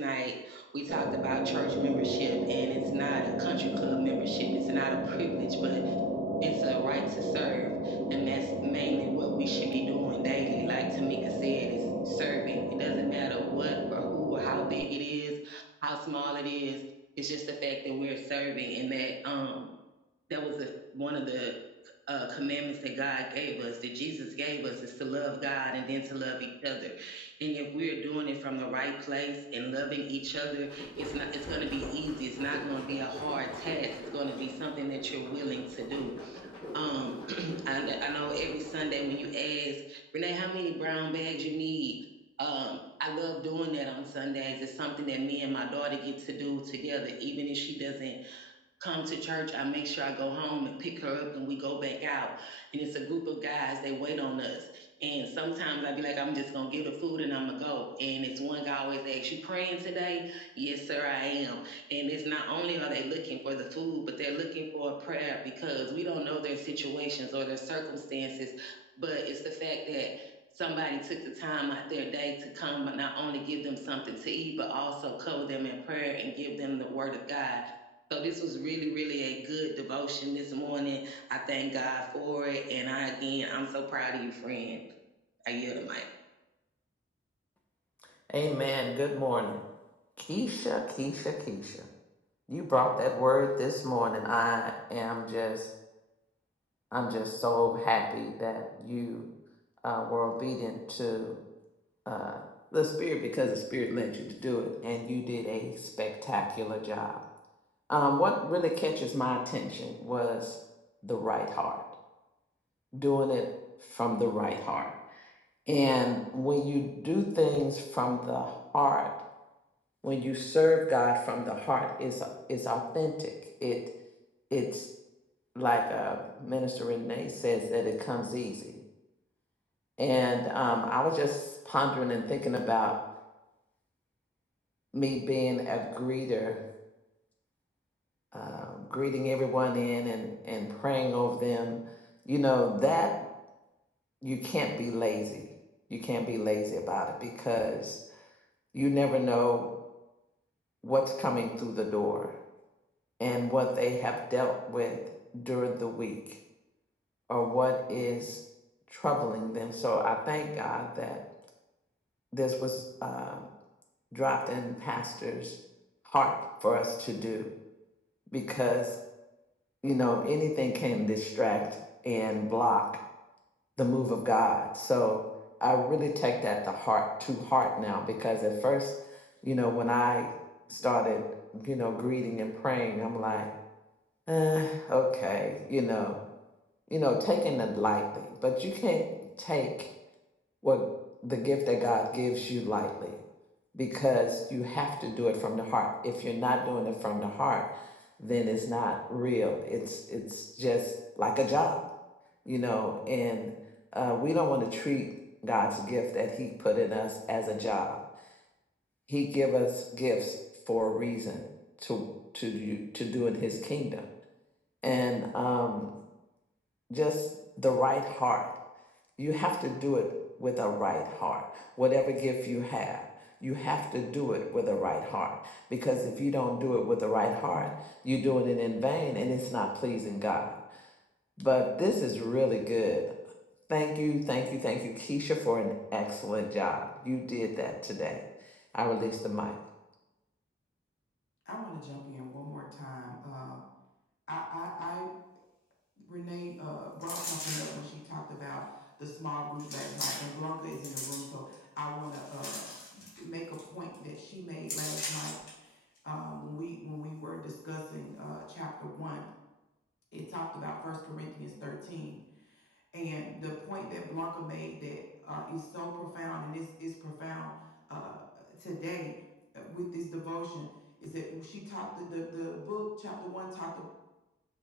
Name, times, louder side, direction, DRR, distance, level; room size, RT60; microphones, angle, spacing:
voice 1, 0.0-6.0 6.4-16.8 17.2-19.7 20.3-21.5 22.1-42.0 42.4-48.5 48.8-77.6 78.1-84.8 85.5-86.1, right 3 dB, 60° right, 4 dB, 0.5 m, -35 dB
sound 1, 0.9-14.8, right 1 dB, 75° right, 1.2 m, -32 dB
sound 2, 30.4-39.3, left 1 dB, 30° left, 0.8 m, -43 dB
voice 2, 88.3-89.6 90.3-91.9 92.5-95.7 96.9-99.3 99.8-101.4 102.1-102.4 102.7-107.2 107.9-110.6 111.0-111.8 112.9-113.5 113.8-115.3 115.7-119.1 120.0-123.3 123.6-123.8 124.5-124.9 125.6-128.6 130.0-133.0 134.9-136.6 138.3-141.8 142.3-143.1 144.2-145.4 145.9-148.0 148.7-149.7 150.8-152.3 153.2-155.0 155.3-156.2 157.3-158.4 158.9-161.2 162.3-163.4 164.1-165.5 166.1-166.3 166.6-167.5 168.3-169.0 169.8-171.8 172.0-172.9 173.8-175.2 175.6-180.3 180.7-181.2 181.5-183.5 184.3-186.2 186.9-189.1 189.4-189.9 190.6-190.9 191.2-193.1 193.7-197.9 198.2-201.8 202.5-203.5 203.9-205.1 205.4-208.0 209.1-210.4 210.7-211.4 211.8-212.0 212.3-214.1 214.8-215.9 216.9-217.3 217.6-218.5 219.2-220.1 220.4-223.1 223.4-230.8 231.4-233.0 233.7-238.2 238.7-239.6, left 1 dB, 10° left, 1 dB, 0.3 m, -30 dB
voice 3, 241.4-243.6 244.3-245.1 246.1-259.2 260.1-267.5 267.9-269.1 269.5-270.7 271.0-273.8, left 1 dB, 75° left, -2 dB, 1.1 m, -41 dB
sound 3, 247.0-247.9 248.6-248.7 249.6-250.4 250.7-251.5 252.0-253.2 253.5-253.7 253.9-254.2 254.7-255.5 256.0-256.1, left 2 dB, 60° left, 1.2 m, -39 dB
5.6 x 2.6 x 2.6 m, 0.98 s
head